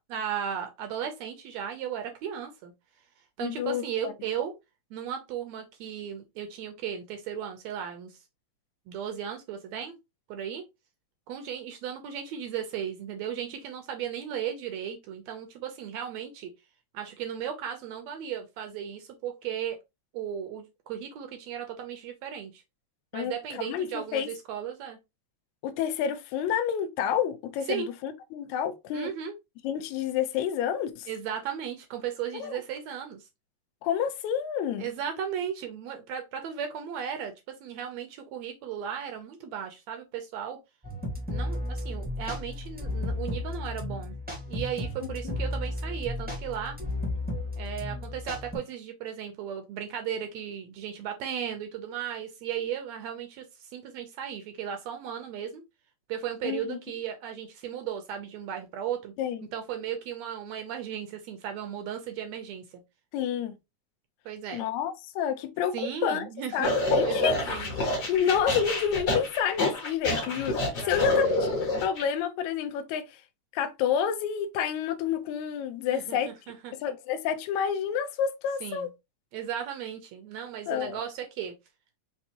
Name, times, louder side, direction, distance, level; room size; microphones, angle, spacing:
voice 1, 0.1-2.7 3.4-4.5 4.9-8.2 8.9-10.0 10.3-10.6 11.3-16.5 16.9-19.8 20.1-22.6 23.1-25.0 27.7-27.9 28.9-29.3 31.1-33.3 34.8-40.6 41.3-44.2 44.5-46.8 47.6-53.5 53.7-55.6 56.1-59.1 59.5-62.6 64.3-64.7 65.7-66.8 67.0-67.7 70.8-71.3 75.9-76.7 78.6-78.9 79.3-81.5, right 9 dB, 75° right, 1.7 m, -36 dB
voice 2, 3.4-4.1 23.1-24.3 25.6-29.1 29.6-31.1 32.3-32.6 33.8-34.9 45.2-45.3 56.4-56.8 59.2-59.5 63.1-63.6 64.5-67.4 68.1-73.2 73.5-76.3 76.7-78.9 80.7-81.0, left 8 dB, 75° left, 1.9 m, -29 dB
sound 1, 40.8-48.6, left 1 dB, 10° right, 0.5 m, -33 dB
sound 2, 66.6-72.0, left 2 dB, 40° left, 1.6 m, -28 dB
5.4 x 2.7 x 2.8 m
omnidirectional pair, 3.6 m